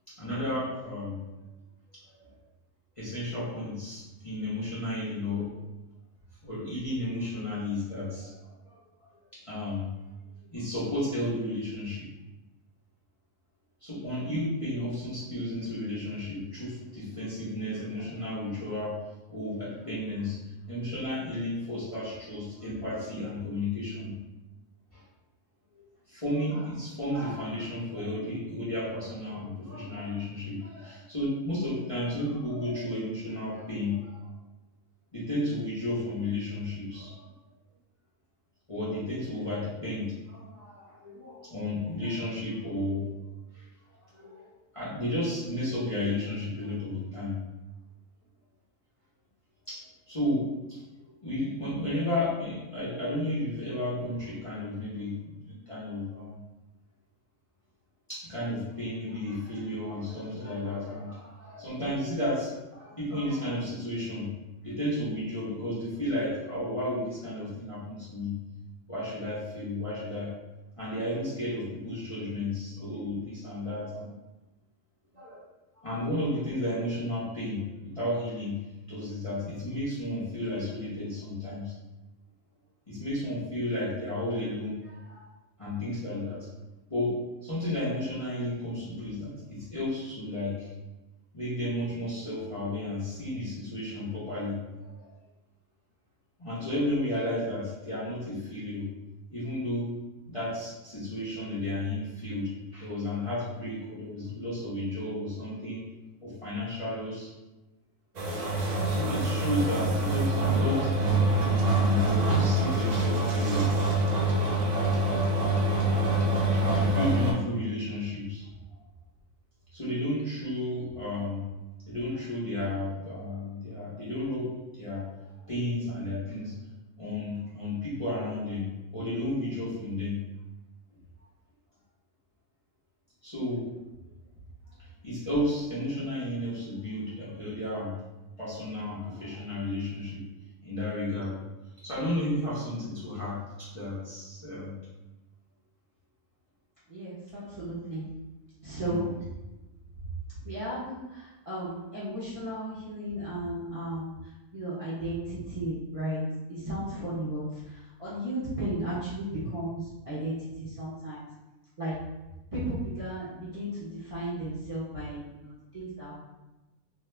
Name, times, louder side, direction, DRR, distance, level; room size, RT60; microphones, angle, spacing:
voice 1, 0.2-1.2 2.1-2.3 3.0-5.5 6.4-8.8 9.4-9.9 10.5-12.1 13.8-18.9 19.3-20.4 20.7-24.1 24.9-25.0 25.7-34.3 35.1-37.2 38.7-43.1 43.5-43.6 44.1-44.5 44.7-47.4 49.6-49.8 50.1-50.4 51.0-56.4 58.1-64.3 64.6-68.4 68.9-70.3 70.8-74.1 75.1-75.4 75.8-78.6 78.9-81.7 82.9-85.2 85.6-86.5 86.9-87.1 87.4-90.7 91.3-95.1 96.4-98.9 99.3-99.9 100.3-105.8 106.2-107.3 108.9-113.7 116.5-118.4 119.7-121.4 121.9-125.0 125.5-126.5 127.0-130.2 133.2-133.7 134.8-137.9 138.4-140.2 140.6-141.3 141.8-144.7 148.8-149.0, left 1 dB, 30° left, -11 dB, 0.8 m, -33 dB
sound 1, 108.2-117.3, right 1 dB, 75° right, 0.3 m, -25 dB
voice 2, 146.9-148.0 148.6-149.1 150.4-154.1 154.5-156.2 156.5-161.3 161.8-161.9 162.5-166.1, right 1 dB, 30° right, -10 dB, 0.8 m, -34 dB
2.8 x 2.4 x 3.3 m, 1.0 s
omnidirectional pair, 1.4 m